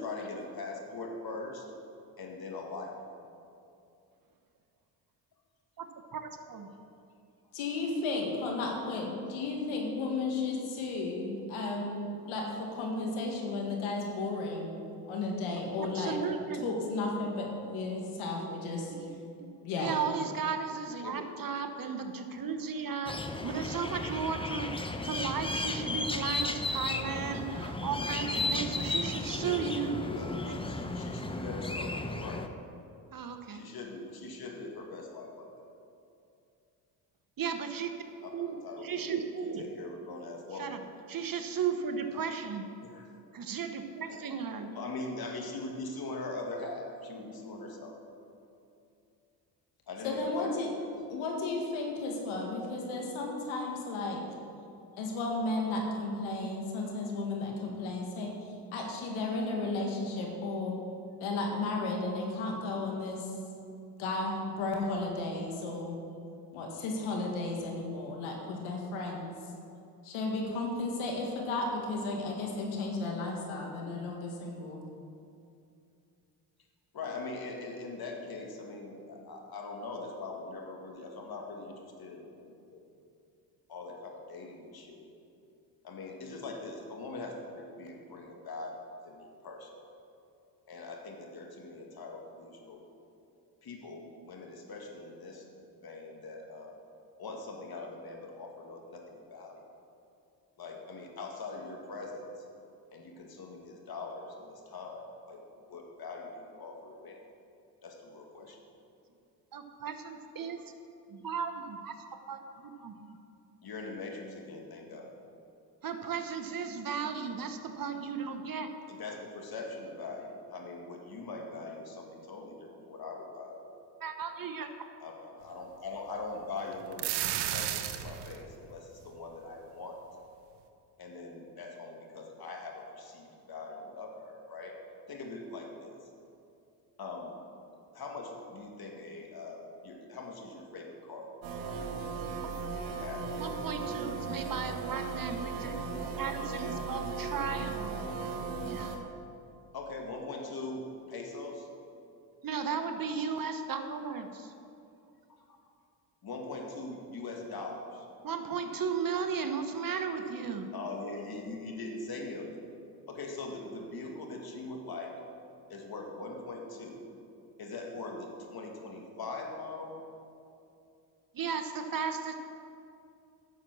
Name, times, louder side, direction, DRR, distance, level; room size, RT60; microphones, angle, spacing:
voice 1, 0.0-1.7 2.2-3.0 21.0-21.3 29.3-32.5 33.5-35.7 38.2-39.2 39.6-40.8 42.8-43.3 44.1-44.4 44.7-48.0 49.9-50.9 76.9-82.9 83.7-85.1 85.8-88.8 89.1-90.0 90.7-92.8 93.6-95.5 95.8-96.7 97.2-99.6 100.6-102.4 102.9-105.4 105.7-107.2 107.8-108.6 113.1-113.2 113.6-115.2 118.9-123.7 125.0-127.2 127.5-130.0 131.0-134.8 135.1-136.1 137.0-137.3 137.9-141.5 142.7-143.3 149.7-151.7 155.5-155.6 156.2-158.1 160.7-162.6 163.1-165.1 165.7-167.0 167.6-170.0, left 3 dB, 45° left, 1 dB, 2.1 m, -42 dB
voice 2, 6.1-6.7 15.5-16.8 18.9-19.1 19.4-19.5 19.8-30.0 30.4-30.6 33.1-33.6 37.4-37.9 38.3-38.6 38.8-39.7 40.6-40.8 41.1-42.6 43.3-44.7 109.5-110.6 111.1-111.9 112.3-113.2 115.8-118.7 124.0-124.7 143.4-145.8 146.1-148.1 148.6-148.9 152.4-154.5 158.2-160.7 171.3-172.3, right 6 dB, 45° right, 7 dB, 1.1 m, -35 dB
voice 3, 7.5-14.7 15.1-16.2 16.6-18.9 19.6-20.0 50.0-50.7 51.1-54.2 55.0-60.8 61.2-63.3 64.0-66.0 66.5-69.3 70.0-74.8, left 3 dB, 75° left, 1 dB, 2.0 m, -34 dB
sound 1, 23.1-32.5, left 2 dB, 10° left, 0.8 m, -34 dB
sound 2, 126.7-128.4, right 12 dB, 85° right, 0.8 m, -32 dB
sound 3, 141.4-149.0, right 4 dB, 70° right, 1.4 m, -37 dB
10.5 x 7.1 x 6.2 m, 2.5 s
hypercardioid pair, 60°, 49 cm